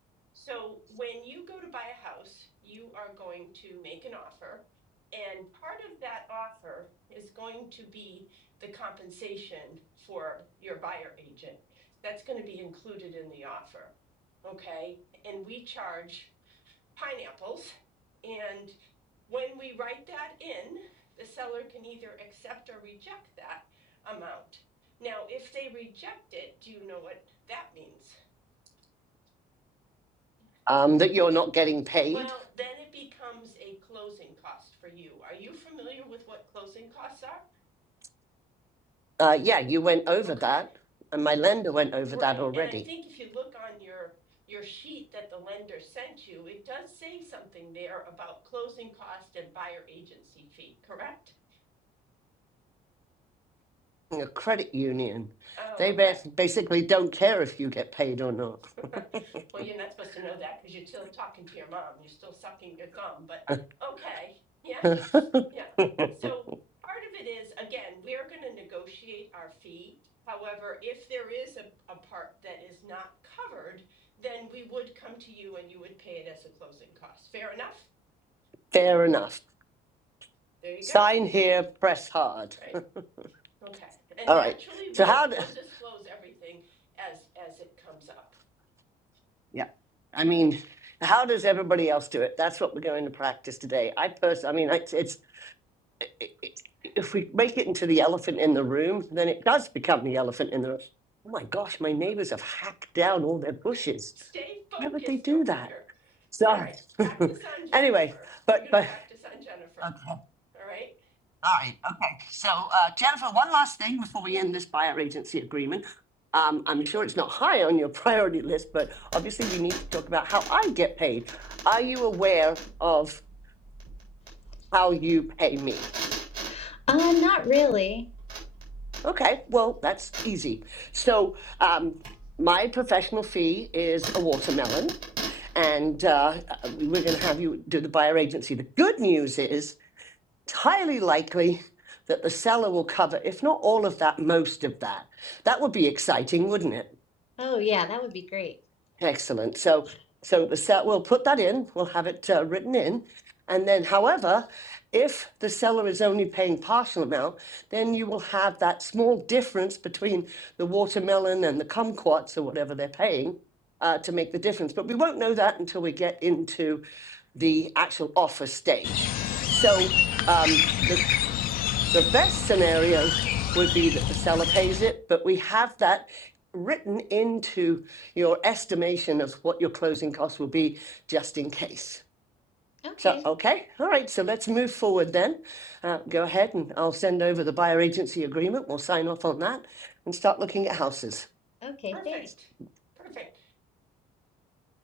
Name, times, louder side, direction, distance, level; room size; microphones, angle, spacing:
voice 1, 0.3-4.6 5.1-13.9 14.4-14.9 15.2-17.8 18.2-18.9 19.3-24.6 25.0-28.2 30.4-30.5 32.1-37.4 40.2-40.6 42.1-44.1 44.5-51.1 55.5-56.2 58.9-63.4 63.8-64.9 65.1-65.2 65.5-65.7 66.2-66.4 66.8-69.9 70.3-77.9 80.6-81.0 82.6-82.7 83.2-83.3 83.6-88.1 96.8-96.9 103.7-106.2 106.4-106.7 107.0-109.8 110.5-111.1 191.9-192.5 193.0-193.5, right 4 dB, 85° right, 3.7 m, -42 dB
voice 2, 30.7-32.3 39.2-40.6 41.1-42.8 54.1-58.6 63.5-63.6 64.8-65.4 65.8-66.1 78.7-79.4 80.8-82.5 82.7-82.8 84.3-84.5 84.9-85.5 89.5-89.6 90.1-95.1 95.3-95.5 97.0-100.9 101.3-104.0 104.8-105.7 106.3-106.7 107.0-107.3 107.7-108.1 108.5-109.0 109.8-110.2 111.4-115.9 116.3-123.2 124.7-125.8 129.0-131.9 132.4-134.9 135.3-140.1 140.5-146.8 149.0-149.8 150.2-153.0 153.5-163.3 163.8-169.9 170.3-171.0 171.9-182.0 183.0-191.3, right 3 dB, 15° right, 0.6 m, -25 dB
sound 1, 118.1-137.5, right 4 dB, 60° right, 3.9 m, -38 dB
voice 3, 126.5-128.0 131.0-131.1 147.4-148.5 182.8-183.2 191.6-192.2, left 6 dB, 40° left, 0.8 m, -25 dB
sound 2, 168.8-174.9, left 12 dB, 60° left, 0.4 m, -26 dB
8.3 x 5.1 x 3.1 m
cardioid pair, 110°, 17 cm